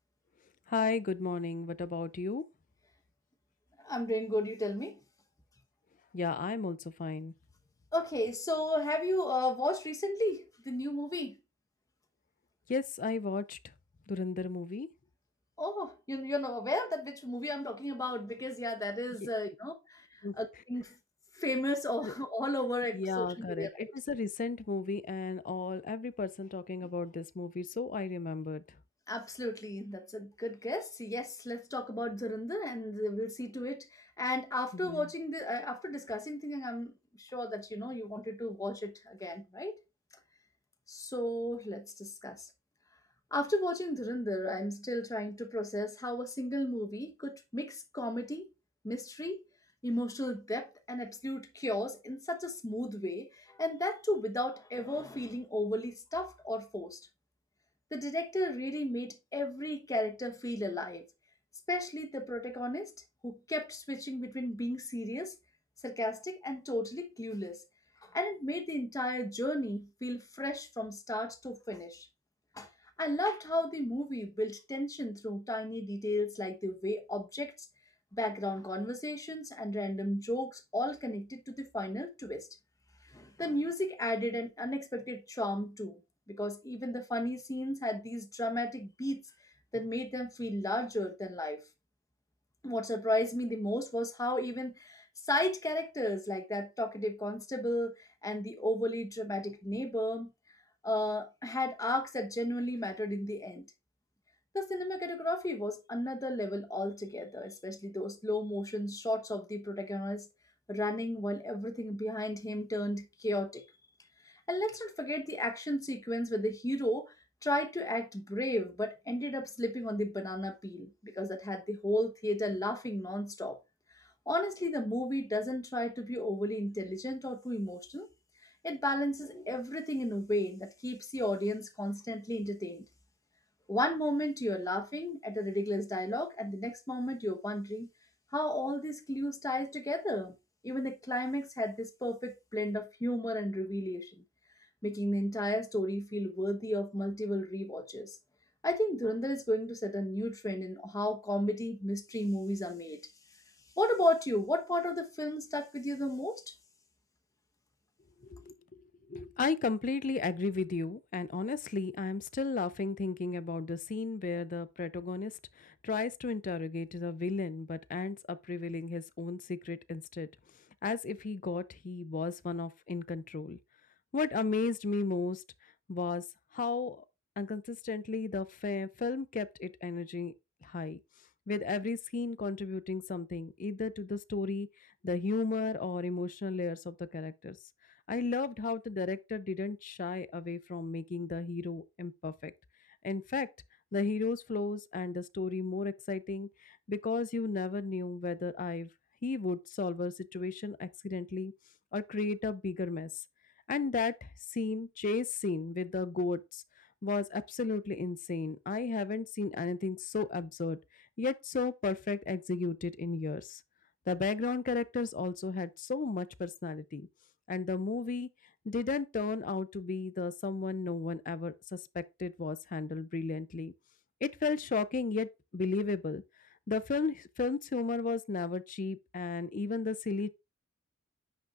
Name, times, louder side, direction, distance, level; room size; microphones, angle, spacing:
voice 1, 0.7-2.4 6.1-7.3 12.7-13.6 14.1-14.9 20.2-20.4 22.0-22.1 22.9-28.6 34.7-35.1 158.3-158.5 159.1-165.3 165.6-170.3 170.8-173.6 174.1-175.4 175.9-176.2 176.5-177.0 177.4-180.3 180.6-181.0 181.5-184.7 185.0-187.6 188.1-192.5 193.0-193.5 193.9-196.5 196.9-198.9 199.2-201.5 201.9-203.1 203.7-204.1 204.5-206.6 207.0-210.8 211.2-213.6 214.1-217.1 217.5-218.3 218.7-223.7 224.2-226.2 226.7-230.3, left 4 dB, 40° left, 0.4 m, -34 dB
voice 2, 3.8-5.0 7.9-11.3 15.6-20.1 20.4-20.9 21.3-23.7 29.1-36.9 37.2-39.7 40.9-42.4 43.3-48.5 48.8-49.4 49.8-57.0 57.9-61.1 61.7-62.9 63.2-65.3 65.8-67.6 68.1-72.1 72.6-72.7 73.0-77.5 78.1-82.5 83.1-86.0 86.3-89.2 89.7-91.6 92.6-97.9 98.2-100.3 100.8-103.7 104.5-110.2 110.7-113.7 114.5-117.1 117.4-123.6 124.3-128.1 128.6-132.8 133.7-137.9 138.3-140.3 140.6-144.1 144.8-148.2 148.6-153.0 153.8-156.4, left 1 dB, 15° left, 1.0 m, -34 dB
10.0 x 6.0 x 2.5 m
head